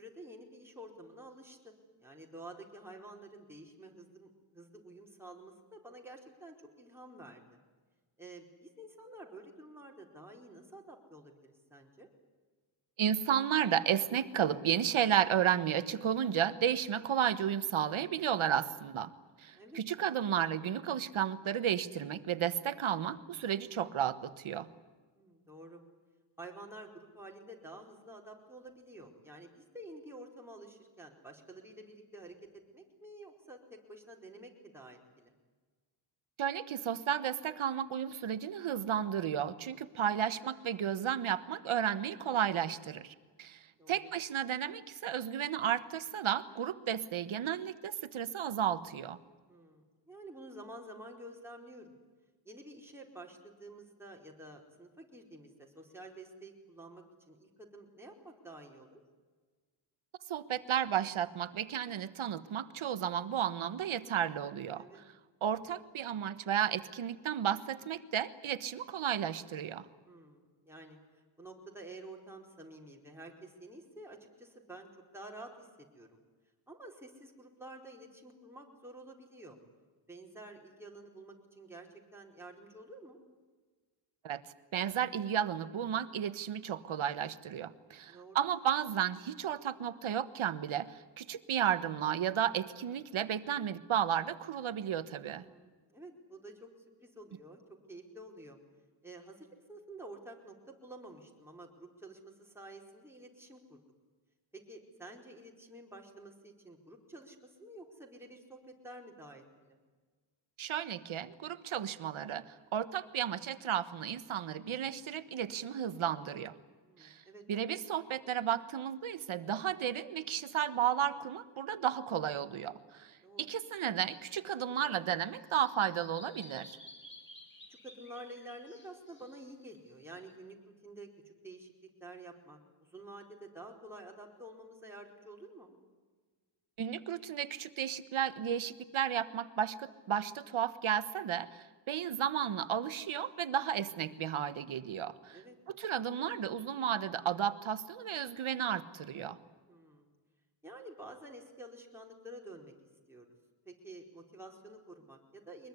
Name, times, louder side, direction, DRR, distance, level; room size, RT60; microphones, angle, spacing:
voice 1, 0.0-1.7 2.0-7.6 8.2-12.1 19.5-19.8 25.1-25.8 26.4-35.3 43.8-44.1 49.5-52.0 52.4-59.0 64.7-65.0 70.1-76.2 76.7-79.6 80.1-83.2 88.1-88.4 95.4-96.7 97.0-97.6 97.9-98.6 99.0-103.8 104.5-109.8 116.8-117.4 123.2-123.4 127.7-130.6 130.8-131.7 132.0-135.7 145.3-145.6 149.7-150.1 150.6-152.7 153.1-153.3 153.6-155.7, right 1 dB, 5° right, 0 dB, 4.6 m, -50 dB
voice 2, 13.0-19.1 19.4-24.7 36.4-49.2 60.3-65.0 65.4-69.9 84.2-84.4 84.7-95.4 110.6-116.5 117.0-117.2 117.5-126.8 136.8-145.4 145.7-149.4, right 9 dB, 75° right, 13 dB, 1.5 m, -33 dB
Bird vocalization bird call bird song, 124.4-130.3, left 1 dB, 25° left, 7.3 m, -55 dB
23.0 x 21.5 x 9.9 m, 1.4 s
wide cardioid pair, 115°, 49 cm